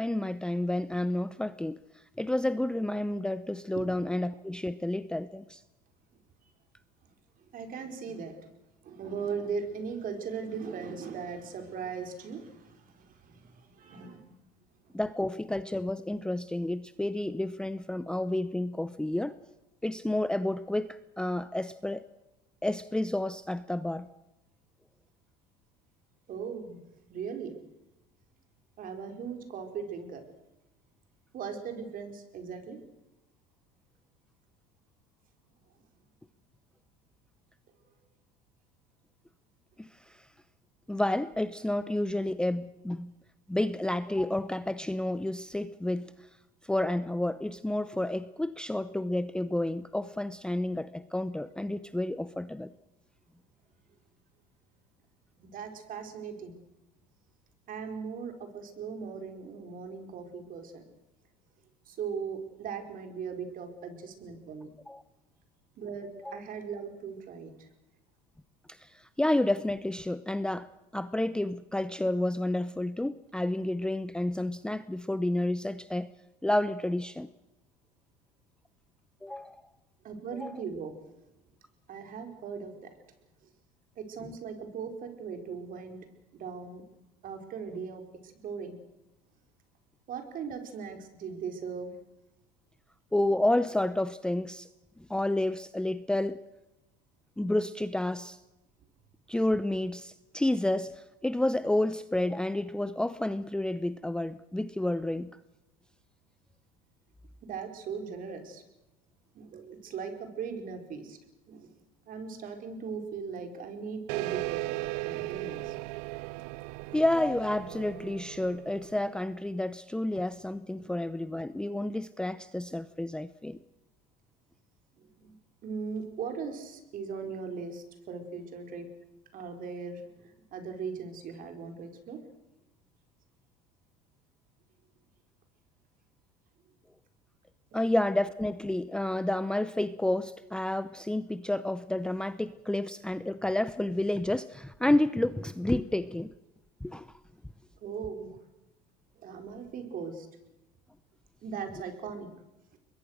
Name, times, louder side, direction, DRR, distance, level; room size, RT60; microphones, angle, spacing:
voice 1, 0.0-5.6 14.9-19.4 19.8-22.1 22.6-24.1 39.8-40.3 40.9-43.1 43.5-46.3 46.6-52.7 64.9-65.0 66.2-66.4 68.7-76.1 76.4-77.3 79.2-79.6 80.3-80.5 93.1-94.7 95.0-96.4 97.4-98.4 99.3-105.3 116.9-123.6 137.7-146.3 146.8-147.1, left 1 dB, 5° left, 13 dB, 0.8 m, -30 dB
voice 2, 7.5-8.3 8.8-14.3 14.8-15.0 26.3-26.8 27.1-27.5 28.8-30.2 31.3-32.8 40.9-41.0 55.4-56.5 57.7-60.9 61.9-64.7 65.8-67.7 80.0-80.9 81.9-82.9 84.0-86.1 86.3-86.9 87.2-88.8 90.1-92.0 107.4-108.6 109.3-111.2 111.5-111.8 112.1-114.8 115.0-115.7 120.8-120.9 125.0-125.4 125.6-128.9 129.3-132.2 137.7-137.8 147.8-148.4 149.1-150.3 151.4-152.3, right 6 dB, 45° right, 6 dB, 4.7 m, -39 dB
sound 1, 114.1-119.2, right 20 dB, 75° right, 0.7 m, -37 dB
23.5 x 22.0 x 6.6 m, 0.98 s
supercardioid pair, 100°, 19 cm